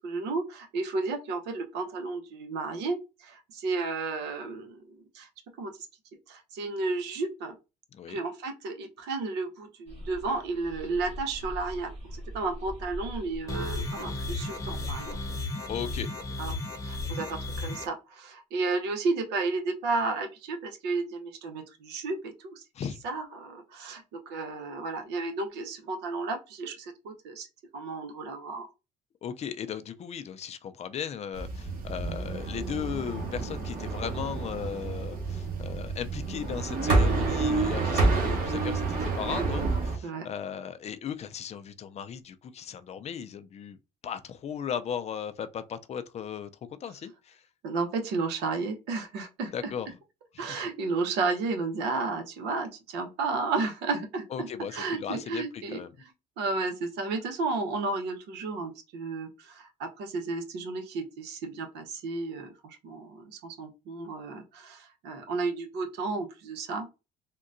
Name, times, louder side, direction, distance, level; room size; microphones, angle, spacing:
voice 1, 0.0-5.3 5.6-5.7 6.3-7.5 8.1-15.2 16.4-16.6 16.8-22.6 23.0-27.5 27.7-28.7 40.0-40.3 47.6-49.7 50.4-56.1 56.4-66.9, right 3 dB, 85° right, 0.8 m, -33 dB
voice 2, 7.9-8.2 15.7-16.1 22.8-23.0 29.2-43.8 44.0-47.4 49.5-49.9 50.3-50.5 54.3-55.9, left 8 dB, 40° left, 0.4 m, -37 dB
sound 1, 9.9-15.3, equal, 40° right, 1.3 m, -42 dB
sound 2, 13.5-17.9, left 2 dB, 20° left, 0.8 m, -34 dB
sound 3, 31.3-40.0, right 3 dB, 60° right, 1.2 m, -28 dB
3.7 x 2.2 x 2.5 m
cardioid pair, 110°, 17 cm